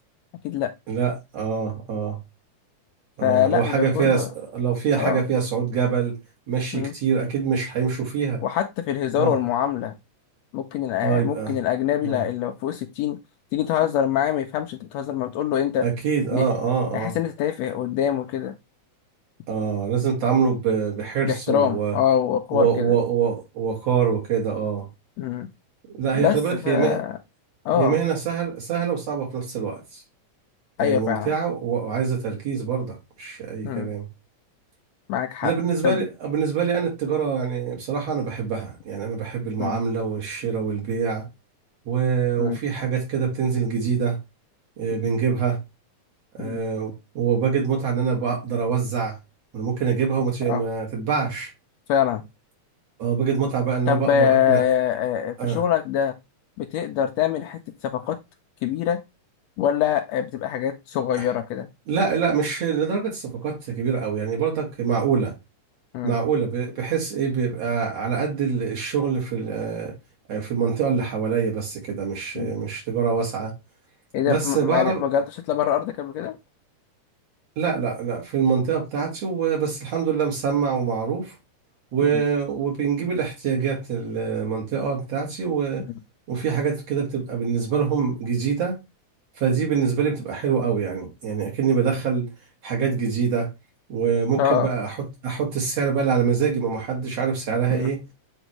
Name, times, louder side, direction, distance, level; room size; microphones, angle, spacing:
voice 1, 0.9-2.2 3.2-6.2 6.5-8.4 9.2-9.3 11.0-11.6 12.0-12.2 15.8-17.2 19.5-22.0 22.5-24.9 25.9-27.0 27.8-30.0 30.8-34.1 35.4-41.3 41.9-44.2 44.8-45.6 46.3-49.2 49.5-51.5 53.0-54.6 55.4-55.6 61.1-61.3 61.9-65.3 66.0-69.9 70.3-73.5 74.3-75.0 77.6-81.4 81.9-85.9 86.3-88.8 89.4-92.3 92.6-93.5 93.9-98.0, right 6 dB, 55° right, 3.0 m, -24 dB
voice 2, 3.2-4.3 5.0-5.2 6.7-6.9 8.4-10.0 10.5-13.2 13.5-15.9 16.3-16.5 16.9-18.5 21.2-23.0 25.2-25.5 26.2-27.1 27.7-28.0 30.8-31.3 33.6-33.9 35.1-35.5 35.8-36.0 39.6-39.8 42.4-42.6 46.4-46.6 50.5-50.6 51.9-52.2 53.9-56.2 56.6-58.2 58.6-59.0 59.6-61.7 65.9-66.2 72.4-72.5 74.1-76.4 82.0-82.2 94.4-94.7 97.7-97.9, left 9 dB, 75° left, 1.7 m, -24 dB
7.8 x 4.4 x 3.0 m
omnidirectional pair, 3.4 m